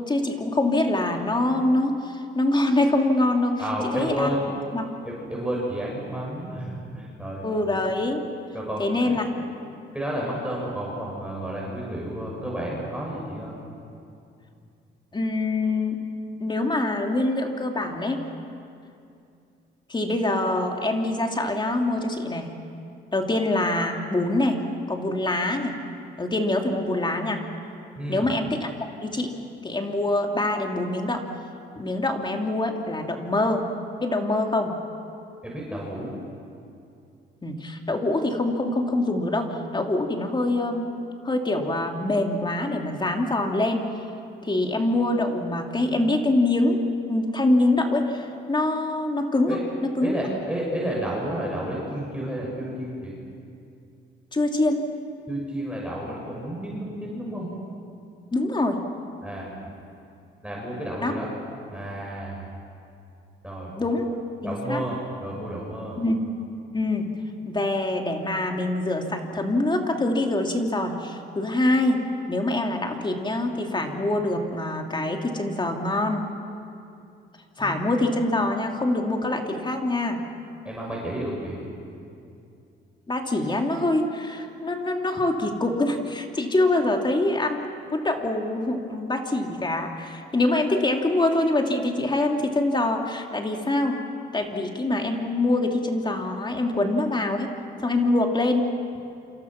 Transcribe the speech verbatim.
Chứ chị cũng không biết là nó nó nó ngon hay không ngon đâu. Chị À, em thấy ăn quên, mắm em em quên chị ăn nước mắm. Rồi, ừ, đấy, rồi thế còn nên là cái đó là mắm tôm thôi, còn phần, ờ, gọi là, nguyên liệu, ơ, cơ bản là có gì chị ha? ừm, nếu mà nguyên liệu cơ bản ấy, thì bây giờ em đi ra chợ nhá, mua cho chị này. Đầu tiên là bún này, có bún lá này. Đầu tiên nhớ phải mua bún lá nha. Nếu mà Ừm, em thích ăn đậu như chị thì em mua ba đến bốn miếng đậu. Miếng đậu mà em mua ấy phải là đậu mơ. Biết đậu mơ không? em biết đậu hũ. Ừ. Đậu hũ thì không không không không dùng được đâu. Đậu hũ thì nó hơi um, hơi kiểu à, mềm quá để mà rán giòn lên. Thì em mua đậu mà cái em biết cái miếng thanh miếng đậu ấy, nó nó cứng Ý không? Nó ý cứng là không? ý ý là đậu đó là đậu để chiên chưa hay là chưa chiên chị? Chưa chiên. Chưa chiên là đậu nó còn núng chín, núng chín, đúng hông? Đúng rồi. À, là mua cái đậu gì Đó, đó? À, rồi, đúng, chính đậu mơ, xác. rồi mua đậu mơ. Ừ. Ừ. Về để mà mình rửa sạch thấm nước các thứ đi rồi chiên giòn. Thứ hai, nếu mà em là đạo thịt nhá thì phải mua được à, cái thịt chân giò ngon. Phải mua thịt chân giò nha, không được mua các loại thịt khác nha. Em ăn ba chỉ được hông chị? Ba chỉ á, nó hơi nó nó nó hơi kỳ cục. Chị chưa bao giờ thấy ăn bún đậu ba chỉ cả. Thì nếu mà em thích thì em cứ mua thôi, nhưng mà chị thì chị hay ăn thịt chân giò. Tại vì sao? Tại vì khi mà em mua cái thịt chân giò ấy, em cuốn nó vào ấy, xong em luộc lên,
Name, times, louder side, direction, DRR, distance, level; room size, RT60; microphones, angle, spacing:
voice 1, 0.1-3.6 3.9-4.3 4.7-4.9 7.4-8.3 8.8-9.4 15.1-16.0 16.4-18.3 19.9-22.5 23.1-24.6 24.9-25.8 26.2-27.5 28.1-29.3 29.6-31.2 31.8-33.7 34.0-34.8 37.4-40.9 41.2-43.9 44.4-49.6 49.9-50.2 54.3-54.9 58.3-58.8 61.0-61.2 63.8-64.1 64.4-64.9 66.0-66.2 66.7-67.2 67.5-76.2 77.6-80.2 83.1-87.6 87.9-94.0 94.3-97.5 97.8-98.7, left 2 dB, 25° left, 3 dB, 2.9 m, -24 dB
voice 2, 3.6-4.4 5.0-7.4 8.5-9.2 9.9-13.5 27.9-28.3 35.4-36.1 49.5-49.6 50.0-53.1 55.3-57.5 59.2-59.5 60.4-61.3 61.7-62.5 63.4-64.0 64.4-66.0 77.6-77.8 80.6-81.6, right 1 dB, 5° right, -4 dB, 6.6 m, -31 dB
28.5 x 27.0 x 6.0 m, 2.5 s
cardioid pair, 90°, 20 cm